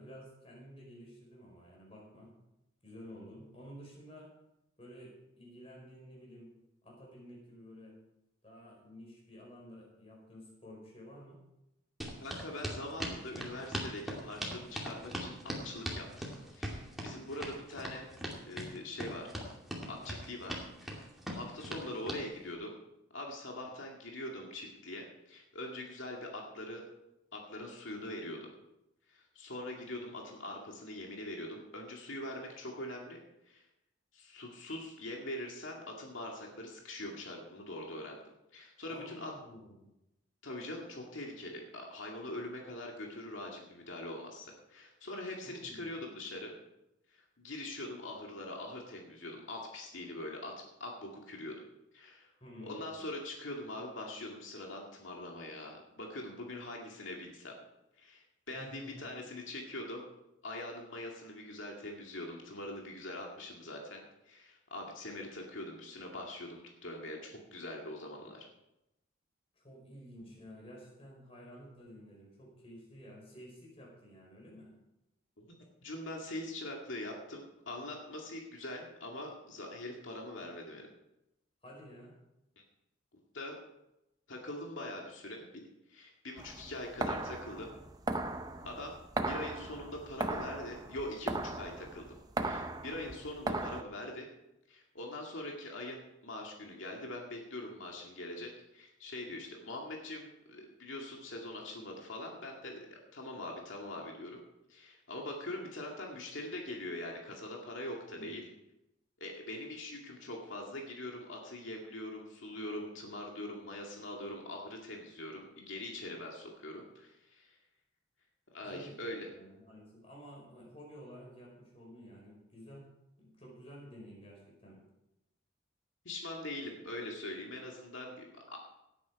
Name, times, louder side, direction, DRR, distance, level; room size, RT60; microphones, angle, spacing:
voice 1, 0.0-2.3 2.8-4.3 4.8-5.1 5.4-6.5 6.8-7.9 8.4-11.4 38.9-39.9 45.4-45.9 52.4-52.9 58.5-59.1 69.6-74.7 81.6-82.1 108.1-108.4 118.6-118.9 119.3-122.9 123.2-124.8, equal, 30° left, -1 dB, 4.8 m, -52 dB
sound 1, 12.0-22.2, equal, ahead, 2.4 m, -40 dB
voice 2, 12.2-18.1 18.5-19.3 19.9-21.1 21.3-22.7 23.1-26.8 27.3-28.5 29.1-33.2 33.4-33.6 34.1-38.2 38.5-39.3 40.4-46.5 47.1-50.5 50.8-51.5 51.9-52.3 52.6-57.5 58.0-60.1 60.4-68.5 75.4-75.6 75.8-80.9 83.3-83.5 84.3-87.7 88.6-92.1 92.4-94.3 94.7-104.4 104.7-108.4 109.2-117.6 118.5-119.3 126.0-128.6, left 1 dB, 75° left, 0 dB, 2.2 m, -43 dB
sound 2, 86.4-93.8, right 2 dB, 20° right, 0.6 m, -37 dB
17.5 x 9.4 x 4.8 m, 0.89 s
head